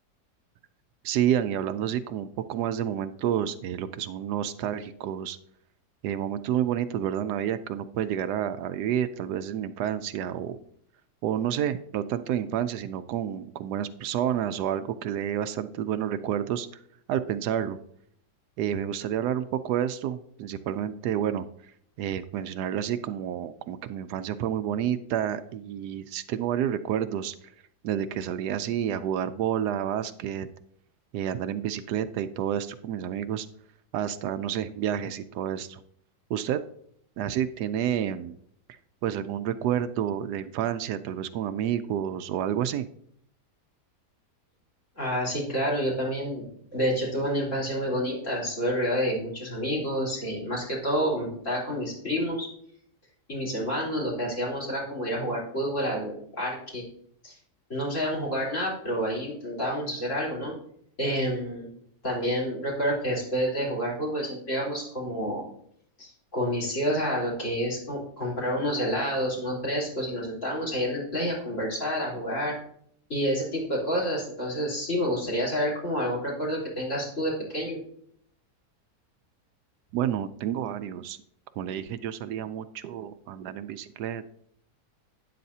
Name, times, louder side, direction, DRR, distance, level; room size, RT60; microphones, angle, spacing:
voice 1, 1.0-5.4 6.0-10.6 11.2-16.8 17.1-17.8 18.6-21.7 22.0-27.3 27.8-30.5 31.1-33.5 33.9-35.8 36.3-36.6 37.2-38.4 39.0-42.9 79.9-81.2 81.6-84.3, right 10 dB, 80° right, 11 dB, 1.1 m, -29 dB
voice 2, 45.0-52.5 53.3-56.8 57.2-57.3 57.7-60.5 61.0-61.7 62.0-65.4 66.0-72.5 73.1-77.8, equal, 45° left, -2 dB, 4.1 m, -29 dB
12.0 x 9.9 x 2.7 m, 0.67 s
omnidirectional pair, 1.8 m